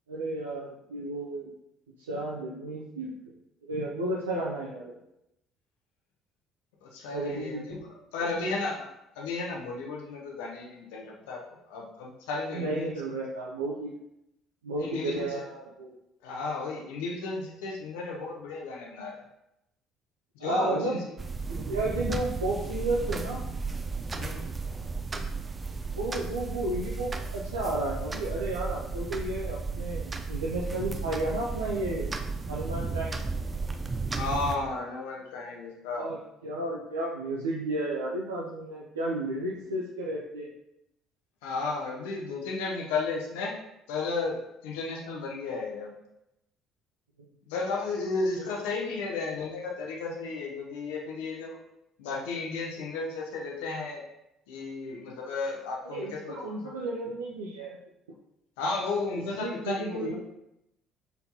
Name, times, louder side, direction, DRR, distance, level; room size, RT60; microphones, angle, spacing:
voice 1, 0.1-1.5 2.0-3.3 3.7-5.0 7.1-7.7 12.5-13.9 14.6-16.0 20.4-21.0 21.5-23.4 25.8-32.1 32.5-33.1 35.9-40.5 48.5-48.6 55.9-57.8 59.1-60.2, right 2 dB, 80° right, -4 dB, 0.5 m, -32 dB
voice 2, 6.8-7.8 8.1-8.9 9.2-12.9 14.8-15.3 16.2-19.2 20.4-21.0 24.1-24.5 34.1-36.1 41.4-43.6 43.9-45.9 47.5-51.6 52.0-54.0 54.5-56.7 58.6-60.2, left 3 dB, 70° left, -1 dB, 0.8 m, -33 dB
sound 1, 21.2-34.6, right 4 dB, 25° right, 0.4 m, -34 dB
4.1 x 4.0 x 2.8 m, 0.86 s
figure-of-eight pair, 55°, 0 cm